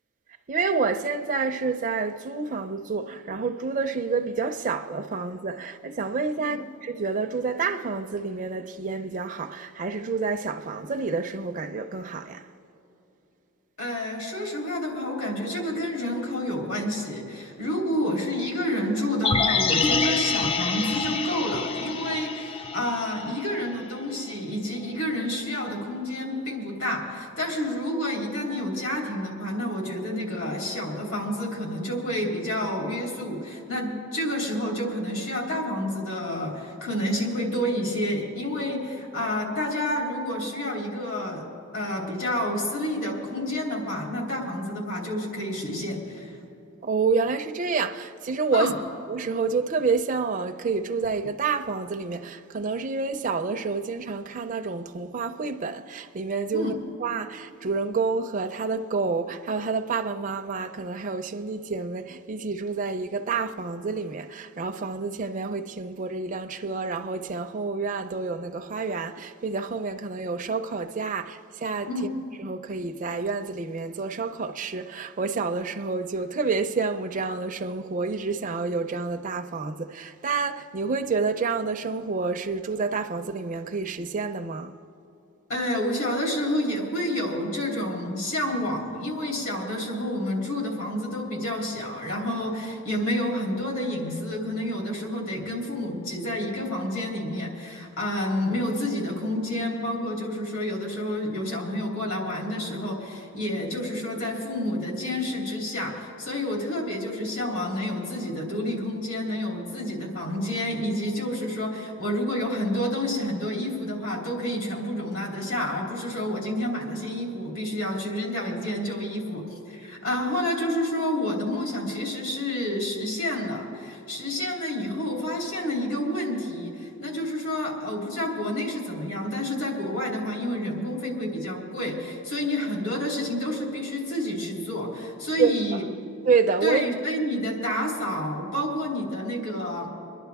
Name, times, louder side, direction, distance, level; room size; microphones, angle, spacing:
voice 1, 0.5-12.5 46.8-48.7 49.1-71.9 72.4-84.7 135.4-135.8 136.3-136.8, right 4 dB, 40° right, 0.5 m, -28 dB
voice 2, 13.8-41.4 41.7-46.4 48.5-48.7 56.5-56.8 71.9-72.1 85.5-135.8 136.6-139.9, left 1 dB, 75° left, 3.2 m, -29 dB
sound 1, 19.2-23.4 23.8-23.9, left 4 dB, 25° left, 0.4 m, -26 dB
24.5 x 11.0 x 3.5 m
head